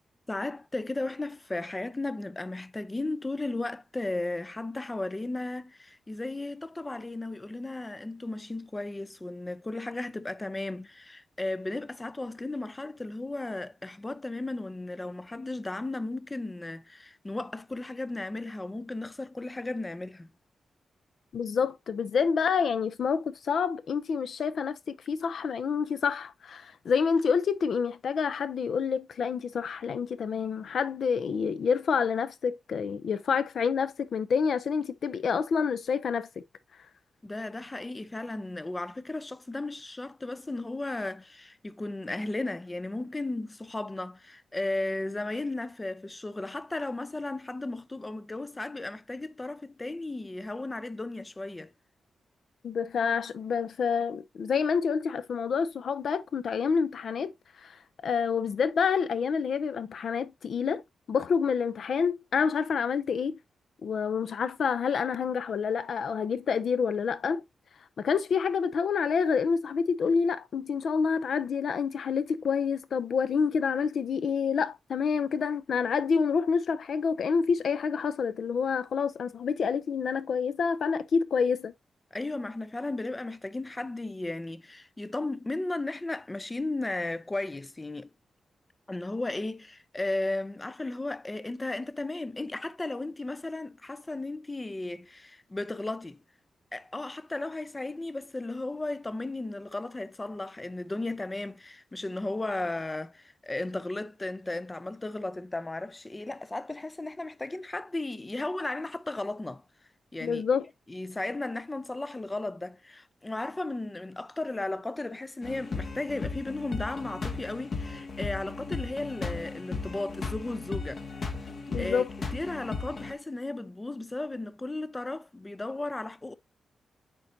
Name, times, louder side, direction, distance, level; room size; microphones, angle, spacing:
voice 1, 0.3-20.3 37.2-51.7 82.1-88.1 88.9-96.2 96.7-109.6 110.1-110.4 110.9-121.1 121.8-122.1 122.3-126.3, left 2 dB, 15° left, 0.4 m, -35 dB
voice 2, 21.3-36.3 52.6-57.3 57.6-60.8 61.1-63.4 63.8-67.4 68.0-81.7 110.2-110.7 121.7-122.1, left 6 dB, 65° left, 0.6 m, -28 dB
Electronic dance loop, 115.4-123.1, left 4 dB, 45° left, 1.0 m, -36 dB
8.8 x 4.0 x 2.7 m
wide cardioid pair, 145°, 0 cm